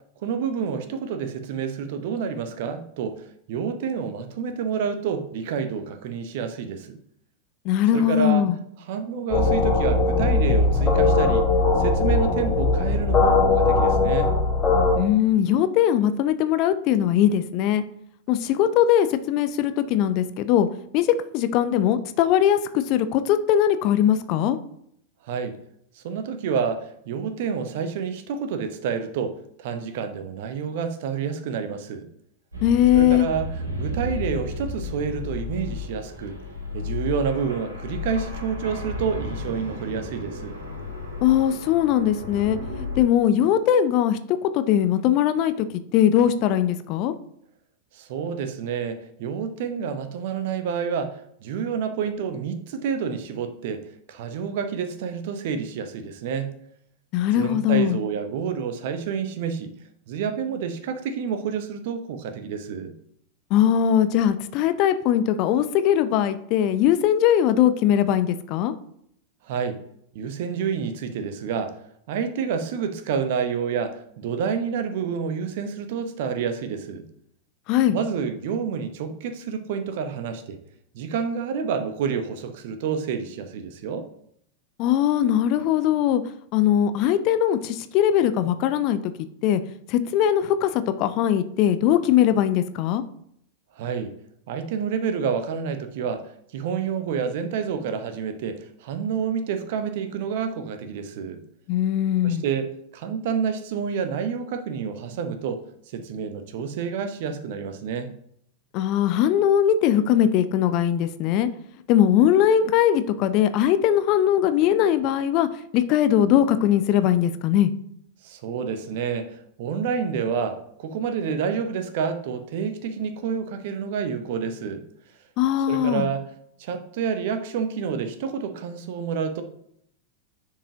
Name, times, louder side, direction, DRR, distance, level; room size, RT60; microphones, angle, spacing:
voice 1, 0.2-7.0 7.9-8.5 8.9-11.5 11.8-14.3 25.2-25.6 26.0-32.1 32.9-33.5 33.7-36.4 36.7-40.6 47.9-56.5 57.3-59.7 60.1-62.9 69.4-69.8 70.1-71.8 72.1-77.1 77.9-80.6 80.9-84.1 93.8-94.1 94.5-101.4 102.2-105.6 105.9-108.1 118.2-124.8 125.7-126.2 126.6-129.4, right 6 dB, 50° right, 9 dB, 0.9 m, -29 dB
voice 2, 7.6-8.6 15.0-17.8 18.3-20.7 20.9-24.6 32.6-33.3 41.2-45.7 45.9-47.1 57.1-58.0 63.5-68.7 77.7-78.0 84.8-86.2 86.5-89.0 89.4-89.6 89.9-93.0 101.7-102.4 108.7-111.5 111.9-115.5 115.7-117.7 125.4-126.1, left 10 dB, 40° left, 11 dB, 0.5 m, -20 dB
sound 1, 9.3-15.0, left 3 dB, 20° left, 1.5 m, -20 dB
sound 2, 32.5-43.0, left 3 dB, 75° right, 2.5 m, -33 dB
10.0 x 4.8 x 2.8 m, 0.69 s
figure-of-eight pair, 90°, 0 cm